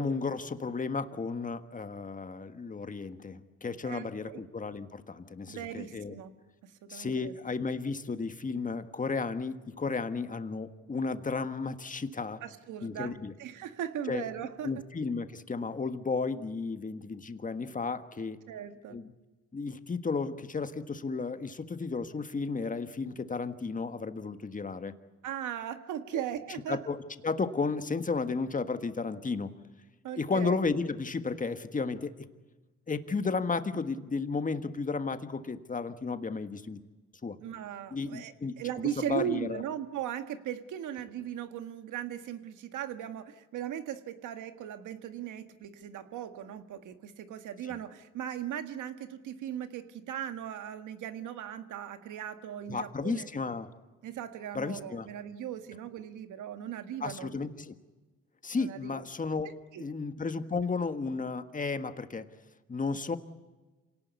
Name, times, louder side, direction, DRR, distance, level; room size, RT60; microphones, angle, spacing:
voice 1, 0.0-6.1 6.9-12.4 12.8-13.3 14.1-14.2 14.6-18.4 18.9-19.1 19.5-24.9 26.7-29.5 30.1-32.1 32.9-36.8 37.2-37.4 37.9-38.6 39.0-39.6 47.7-47.8 52.7-53.7 54.5-55.1 57.0-57.7 58.4-59.5 59.8-62.3 62.7-63.2, left 4 dB, 25° left, 9 dB, 1.6 m, -33 dB
voice 2, 3.8-4.4 5.5-6.3 6.8-7.3 12.4-14.8 18.5-19.0 25.2-26.8 30.0-30.6 37.4-53.3 54.0-57.3 58.5-59.0 59.7-59.8, right 10 dB, 80° right, 9 dB, 1.7 m, -38 dB
27.0 x 18.5 x 8.3 m, 1.2 s
cardioid pair, 90°, 30 cm